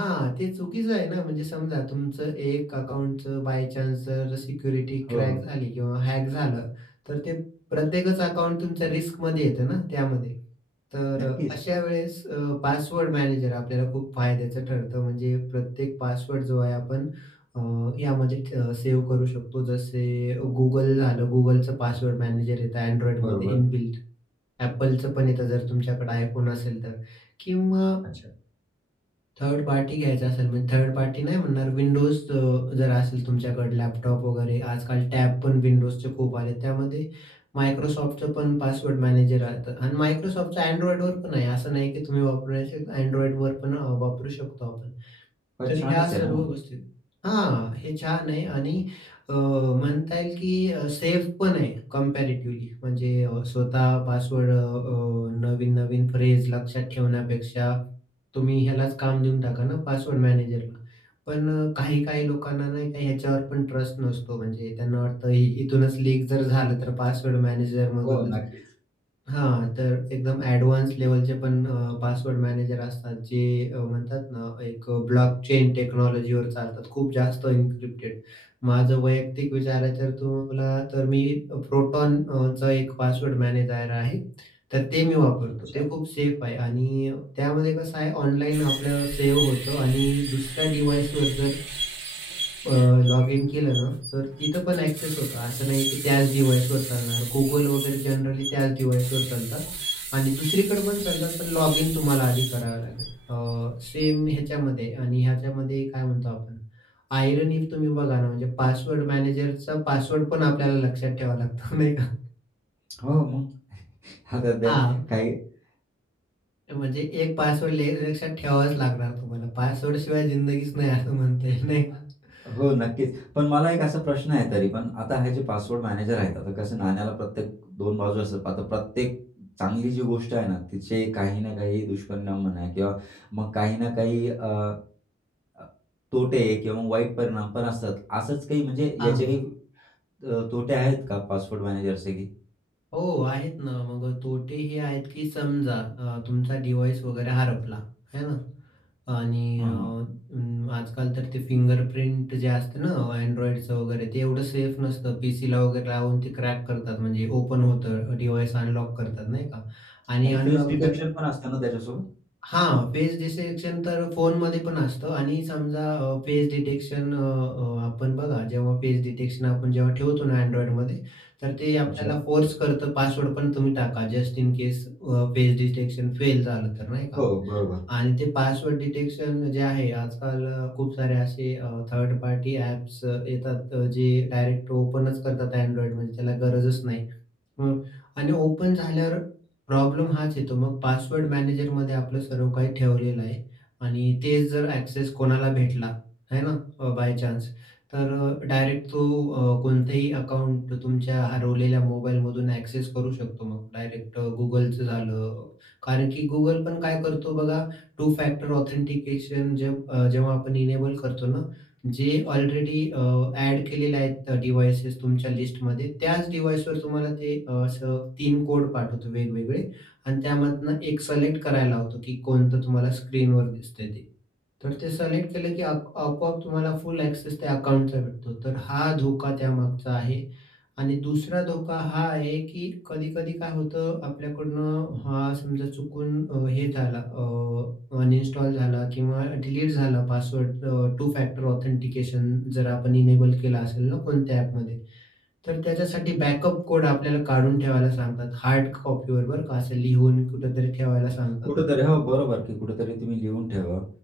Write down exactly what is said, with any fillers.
हां, ते चुकीचं आहे ना, म्हणजे समजा तुमचं एक अकाउंटचं बाय चान्स जर सिक्युरिटी क्रॅक हो. झाली किंवा हॅक झालं, तर ते प्रत्येकच अकाउंट तुमच्या रिस्कमध्ये येतं ना त्यामध्ये. तर अ, नक्कीच. अशा वेळेस अ, पासवर्ड मॅनेजर आपल्याला खूप फायद्याचं ठरतं. म्हणजे प्रत्येक पासवर्ड जो आहे आपण अ, यामध्ये अ, सेव्ह करू शकतो. जसे Google झालं, Googleचं पासवर्ड मॅनेजर येतं Androidमध्ये बरोबर. इनबिल्ट. Appleचं पण येतं जर तुमच्याकडे iPhone असेल तर किंवा अच्छा. थर्ड पार्टी घ्यायचा असेल, म्हणजे थर्ड पार्टी नाही म्हणणार, Windows अ, जर असेल तुमच्याकडे लॅपटॉप वगैरे, आजकाल टॅब पण Windowsचे खूप आले. त्यामध्ये Microsoftचं पण पासवर्ड मॅनेजर राहतं आणि Microsoftचं Androidवर पण आहे. असं नाही की तुम्ही वापरू नाही शकत. Androidवर पण अ, वापरू शकतो आपण. मग तर ह्या छानच आहे ना सर्व मग. गोष्टी हां, हे छान आहे आणि अ, म्हणता येईल की अ, सेफ पण आहे कंपॅरेटिव्हली. म्हणजे अ, स्वतः पासवर्ड अ, अ, नवीन-नवीन फ्रेज लक्षात ठेवण्यापेक्षा तुम्ही ह्यालाच काम देऊन टाका ना पासवर्ड मॅनेजरला. पण अ, काही-काही लोकांना नाही का ह्याच्यावर पण ट्रस्ट नसतो. म्हणजे त्यांना वाटतं इ इथूनच लीक जर झालं तर पासवर्ड हो, मॅनेजरमधूनच. नक्कीच. हां, तर एकदम ॲडव्हान्स लेव्हलचे पण अ, पासवर्ड मॅनेजर असतात जे अ, म्हणतात ना एक अ, ब्लॉकचेन टेक्नॉलॉजीवर चालतात. खूप जास्त एन्क्रिप्टेड. माझं वैयक्तिक विचारायचं तर तुम्हाला तर मी प्रोटॉन अ, चं एक पासवर्ड मॅनेजर आहे. तर ते मी वापरतो. ते अच्छा. खूप सेफ आहे आणि त्यामध्ये कसं आहे ऑनलाईन आपलं सेव्ह होतं आणि दुसऱ्या डिव्हाइसवर जर लॉग इन केलं ना, तर तिथं पण ॲक्सेस होतं. असं नाही की त्याच डिव्हाइसवर चालणार. Google वगैरे जनरली त्याच डिव्हाइसवर चालतात आणि दुसरीकडे पण चालतात, पण लॉग इन तुम्हाला आधी करावं लागेल. सेम ह्याच्यामध्ये आणि ह्याच्यामध्ये काय म्हणतो आपण, आयरनी तुम्ही बघा ना, म्हणजे पासवर्ड मॅनेजरचा पासवर्ड पण आपल्याला लक्षात ठेवावा लागतो, नाही का? हो, मग आता त्या हां. काही म्हणजे एक पासवर्ड ले लक्षात ठेवावाच लागणार तुम्हाला. पासवर्ड शिवाय जिंदगीच नाही असं म्हणता येईल, नाही का? हो, नक्कीच. पण मला एक असा प्रश्न आहे तरी पण, आता हे जे पासवर्ड मॅनेजर आहेत, आता कसं नाण्याला प्रत्येक दोन बाजू असतात. आता प्रत्येक चांगली जी गोष्ट आहे ना, तिचे काही ना काही दुष्परिणाम म्हणा किंवा मग काही ना काही अ, अ, तोटे किंवा मग वाईट परिणाम पण असतात. असंच काही म्हणजे याचे हां. काही अ, तोटे आहेत का पासवर्ड मॅनेजरचे की? हो, आहेत ना. मग तोटे हे आहेत, की समजा अ, तुमचा डिव्हाइस वगैरे हरपला, आहे ना? आणि अ, हां, अं, आजकाल तर ते फिंगरप्रिंट जे असतं ना Androidचं वगैरे, ते एवढं सेफ नसतं. पीसीला वगैरे लावून ते क्रॅक करतात, म्हणजे ओपन होतं, डिव्हाइस अनलॉक करतात, नाही का? आणि आणि फेस अनलॉक जर डिटेक्शन पण असतं ना त्याच्यासोबत? हां, फेस डिटेक्शन तर फोनमध्ये पण असतं आणि समजा अ, फेस डिटेक्शन अ, अ, आपण बघा जेव्हा फेस डिटेक्शन आपण जेव्हा ठेवतो ना Androidमध्ये, तर ते अच्छा. आपल्याला फोर्स करतं पासवर्ड पण तुम्ही टाका just in case a, face detection fail झालं तर नाही का? हो, बरोबर. आणि ते पासवर्ड डिटेक्शन जे आहे आजकाल अ, खूप सारे असे अ, थर्ड पार्टी ॲप्स येतात अ, जे डायरेक्ट ओपनच करतात Android म्हणजे त्याला गरजच नाही. मग आणि ओपन झाल्यावर प्रॉब्लेम हाच येतो. मग पासवर्ड मॅनेजरमध्ये आपलं सर्व काही ठेवलेलं आहे आणि तेच जर ॲक्सेस कोणाला भेटला, आहे ना, बाय चान्स तर डायरेक्ट तो अ, कोणतंही अकाउंट तुमच्या हरवलेल्या मोबाईलमधून ॲक्सेस करू शकतो मग डायरेक्ट अ, Googleचं झालं. कारण की Google पण काय करतो बघा, टू फॅक्टर ऑथेंटिकेशन जे अ, जेव्हा आपण इनेबल करतो ना, जे ऑलरेडी अ, ॲड केलेले आहेत डिव्हाइसेस तुमच्या लिस्टमध्ये, त्याच डिव्हाइसवर तुम्हाला ते अ, असं तीन कोड पाठवतो वेगवेगळे आणि त्यामधनं एक सिलेक्ट करायला लावतो, की कोणतं तुम्हाला स्क्रीनवर दिसतंय ते. तर ते सिलेक्ट केलं, की आप आपोआप तुम्हाला फुल ॲक्सेस त्या अकाउंटचा भेटतो. तर हा धोका त्यामागचा आहे. आणि दुसरा धोका हा आहे, की कधी-कधी काय होतं आपल्याकडनं हा समजा चुकून अ, हे झाला अनइन्स्टॉल झाला किंवा डिलीट झाला पासवर्ड टू फॅक्टर ऑथेंटिकेशन जर आपण इनेबल केलं असेल ना कोणत्या ॲपमध्ये, तर त्याच्यासाठी बॅकअप कोड आपल्याला काढून ठेवायला सांगतात. हार्ड कॉपीवर बरं का, असं लिहून कुठेतरी ठेवायला सांगतात. कुठेतरी हो, बरोबर की कुठेतरी तुम्ही लिहून ठेवा.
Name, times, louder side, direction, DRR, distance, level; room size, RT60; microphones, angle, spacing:
voice 1, 0.0-7.4 7.7-10.3 10.9-23.9 24.6-28.0 29.4-45.2 45.7-46.8 47.2-57.8 58.3-60.8 61.3-68.3 69.3-76.7 76.9-91.5 92.6-106.6 107.1-112.1 114.6-115.0 116.7-121.9 122.3-122.6 139.0-139.3 142.9-147.8 148.1-148.4 149.1-160.9 162.4-177.2 177.9-187.0 187.6-187.8 188.2-189.2 189.7-193.3 193.8-195.9 196.3-211.4 211.8-223.9 224.6-230.2 230.8-245.0 245.4-251.5, right 1 dB, 25° left, -4 dB, 1.2 m, -25 dB
voice 2, 11.2-11.5 23.2-23.6 45.6-46.4 68.0-68.4 85.8-85.9 113.0-113.5 114.0-114.7 115.1-115.4 122.4-127.5 127.8-129.1 129.6-134.8 136.1-139.5 140.2-142.3 149.6-149.9 160.2-162.0 172.0-172.2 177.1-177.8 251.4-253.8, equal, 15° right, -1 dB, 0.5 m, -26 dB
sound 1, 88.5-103.5 103.9-104.3, right 3 dB, 60° right, 0.6 m, -33 dB
2.2 x 2.2 x 3.1 m, 0.38 s
head